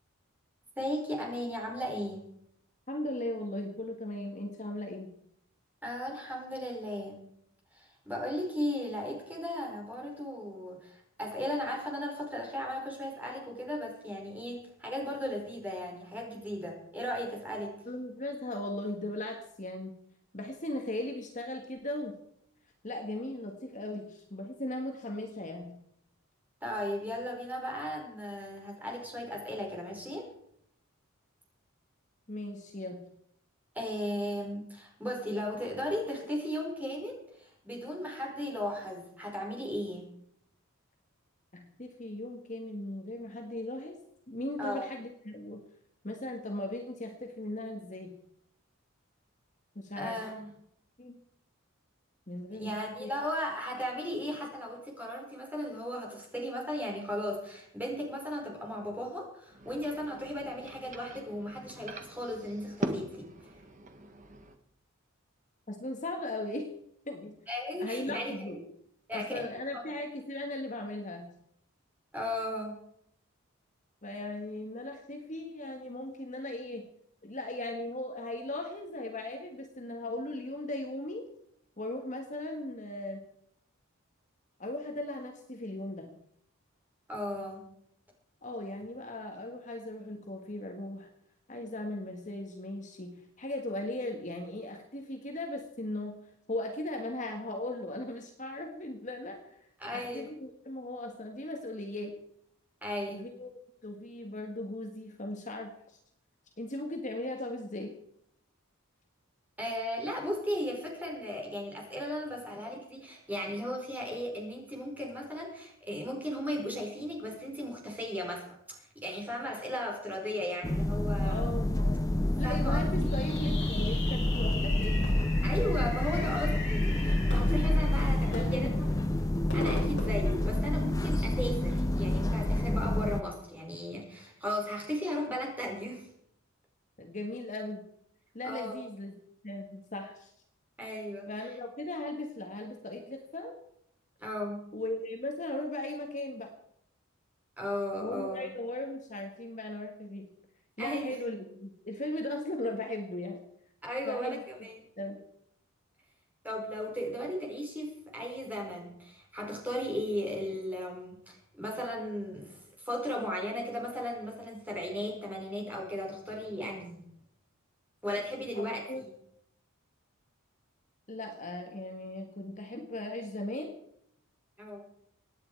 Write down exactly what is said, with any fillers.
ازيك يا اماني عامله ايه؟ الحمد لله، والله كله تمام. انت عامله ايه؟ اه الحمد لله. بقولك ايه، لقيت كده برضو اسئله. انا عارفه ان انا الفتره الاخيره عماله كل شويه اسالك وكده، بس يعني ايه، حاجات برضو لذيذه، يعني حاجات جديده. ايه رايك اسالك؟ انا مش بزهق والله، ده بالعكس يعني. بحس ان خيالي بيشتغل كده و... لا، جميل لطيف قوي. بحس ان انا متحمسه يعني. طيب يلا بينا بقى ن- هسالك شويه اسئله كده، ماشي؟ ماشي يلا. آم، بصي، لو تقدري تختفي يوم كامل بدون ما حد يلاحظ هتعملي ايه؟ اختفي يوم كامل من غير ما حد يلاحظ؟ مين؟ طب اه. الحاج ده؟ مثلا طب ما بنتي اختفي منها ازاي؟ مش عارفه. آم، من غير ما حد يعني لو هو هتعملي ايه، حتى لو انت قررتي مثلا اللي هو هتفصلي مثلا، يعني خلاص بنتك مثلا هتبقى مع باباها، وانت مثلا هتروحي بقى تعملي حاجه لوحدك ومحدش هيلاحظ خالص ان انت اختفيتي. اصلا صعب قوي. يعني هيلاحظوا. ك- يعني اصلا كأنك انا في حاجات كتير انا اللي بعملها. اه. فيعني ان انا اختفي يعني ممكن ان انا ايه، لا يعني هو هيلاحظ، هيبقى عارف، بس ان هقول له اليوم ده يومي. واروح مثلا آه، اروح ادلع نفسي في اليوم ده. اه. اه يعني بقى اروح، عايزه اروح الكوافير اروح، عايزه اعمل مساج ماشي، حاجه تبقى ليا يعني ايه، اختفي كده. بس انه هو اكيد انا هقول له انا مش هعرف ان انا اي. اختفي من غير ما هو اصلا في مسؤوليات، اي. وفي بيت، وفي برضه جوزي، فمش عارفه. انت ممكن تعمليها طب ازاي؟ آه لا بصي، هي الفكره ان يعني الاسئله اللي انا بسالها لك دي يعني اللي هو فيها ايه، ان انت ممكن مثلا إيه، ممكن هما يبقوا شايفينك بس انت مختفيه مثلا. يعني فاهمه، اسئله افتراضيه يعني اللي هو اه. لا، يبقى فاهمه هلبس قصدي. طاقية لبس ولا اختفي واختفيت. ايوه، ما هو ده قصدي. فهتروحي مثلا بقى تعملي كده. انا اكيد زيك، بس انا ممكن اسافر، يعني ممكن اسافر بقى بره مصر يعني. خلاص هختفي هروح بلد تانية. جميل قوي. لا، لذيذ اه. لذيذ يعني، صح. ايوه. فانا لو كده هلبس، لا هلبس طاقية لبسة. اه. ومثلا اروح بقى اي مكان بقى، اه. وهم بقى اه. يدوروا مش عارفين بقى انا رايحة فين. لا حلو، ايوه. لذيذ. الفيلم ده اصلا انا بحبه يعني. ايوه وانا بحب. كمان. طب لو تقدري تعيشي في اي زمن هتختاري ايه ال مثلا فترة معينة كده، مثلا مثلا السبعينات تمانينات او كده، هتختاري يعني ولا تحبي دلوقتي؟ لا يعني كنت احب اعيش زمان. اه.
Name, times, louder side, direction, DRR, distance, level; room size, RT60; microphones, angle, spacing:
voice 1, 0.8-2.3 5.8-7.2 7.7-17.7 26.6-30.3 33.7-40.1 44.6-44.9 50.0-50.5 52.5-63.3 67.5-68.6 69.1-69.4 69.7-69.8 72.1-72.8 87.1-87.7 99.8-100.3 102.8-103.3 109.6-121.5 122.4-123.0 125.4-128.9 129.5-136.1 138.4-138.8 140.8-141.2 144.2-144.6 147.6-148.5 150.8-151.2 153.8-154.8 156.4-167.1 168.0-169.1 174.6-174.8, left 1 dB, 10° right, -1 dB, 4.8 m, -36 dB
voice 2, 2.9-5.1 17.9-19.9 20.3-22.2 22.8-25.8 32.3-33.0 41.5-44.0 44.3-45.6 46.0-48.1 49.8-50.2 51.0-51.2 52.3-53.1 65.7-66.7 67.1-67.3 67.8-68.6 69.1-71.3 74.0-76.9 77.2-81.3 81.8-83.2 84.6-86.1 88.4-91.1 91.5-96.2 96.5-99.6 99.9-102.2 103.1-106.0 106.6-107.9 121.2-122.0 122.4-125.2 128.3-128.8 137.0-137.8 138.3-139.1 139.4-140.3 141.3-143.6 144.7-146.5 148.0-150.3 150.8-153.4 154.1-154.4 155.0-155.2 168.5-169.0 171.1-173.7, left 1 dB, 35° left, 3 dB, 1.7 m, -38 dB
sound 1, 59.5-64.5, right 1 dB, 35° right, 1.5 m, -41 dB
sound 2, 120.6-133.2, left 1 dB, 15° left, 0.5 m, -28 dB
Fireworks, 123.0-131.1, left 2 dB, 55° left, 7.0 m, -40 dB
25.5 x 9.9 x 4.7 m, 0.70 s
head